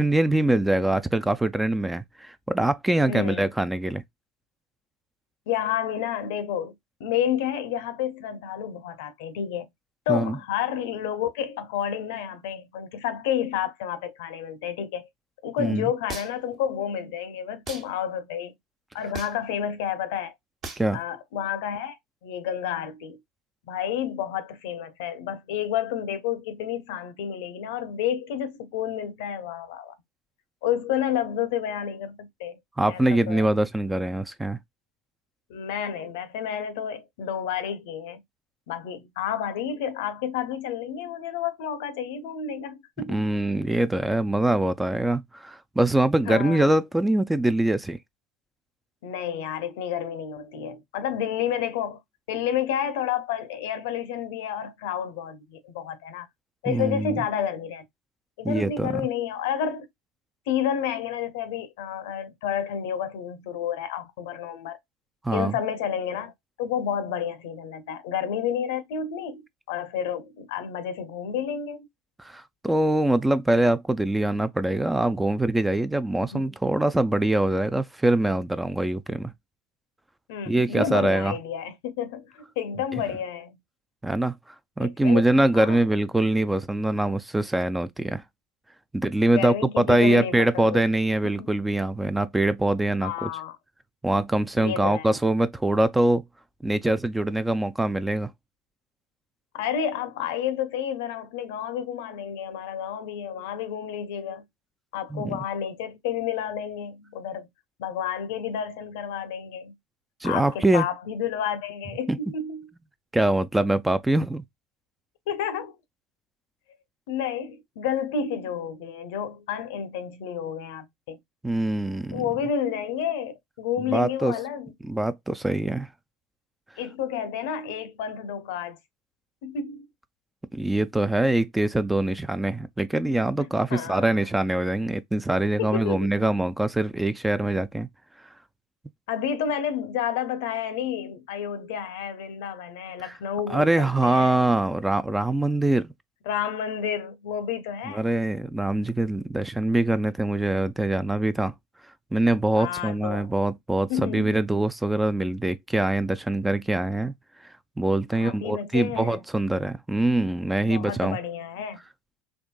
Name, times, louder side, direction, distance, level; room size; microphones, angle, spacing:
voice 1, 0.0-4.0 10.1-10.4 15.6-15.9 20.8-21.0 32.8-34.6 43.1-48.0 56.7-57.2 58.4-59.0 65.2-65.6 72.2-79.3 80.5-81.3 84.0-84.4 84.8-88.2 88.9-93.3 94.0-96.2 96.6-98.3 105.1-105.4 110.2-110.8 112.1-112.2 113.1-114.4 121.4-122.2 123.9-124.3 124.9-125.9 130.5-137.9 143.0-143.1 143.5-145.9 147.9-151.5 152.1-157.1 157.8-161.2, right 1 dB, 10° right, 0.3 m, -23 dB
voice 2, 3.0-3.5 5.5-9.7 10.1-15.1 15.4-18.6 18.9-20.3 20.9-23.2 23.7-29.9 30.6-32.6 32.9-33.5 35.5-38.2 38.7-43.2 46.2-46.7 49.0-52.0 52.3-56.3 56.6-57.9 58.4-59.9 60.5-64.8 65.3-66.3 66.6-71.9 76.3-76.4 80.3-83.6 84.8-85.2 85.5-85.8 89.3-90.8 91.2-91.5 93.0-93.6 94.6-95.2 99.5-104.5 104.9-107.5 107.8-109.7 110.2-112.7 115.3-115.8 117.1-121.2 122.1-124.7 126.8-128.8 129.4-129.9 133.4-134.2 135.6-136.1 139.1-144.4 146.3-148.0 152.6-153.3 153.9-154.4 158.1-159.2 160.7-161.8, left 8 dB, 65° left, 0.6 m, -30 dB
sound 1, 16.1-16.5 17.7-17.9 19.1-19.5 20.6-20.9, right 3 dB, 40° right, 1.1 m, -37 dB
3.6 x 2.5 x 2.2 m
hypercardioid pair, 75°, 0 cm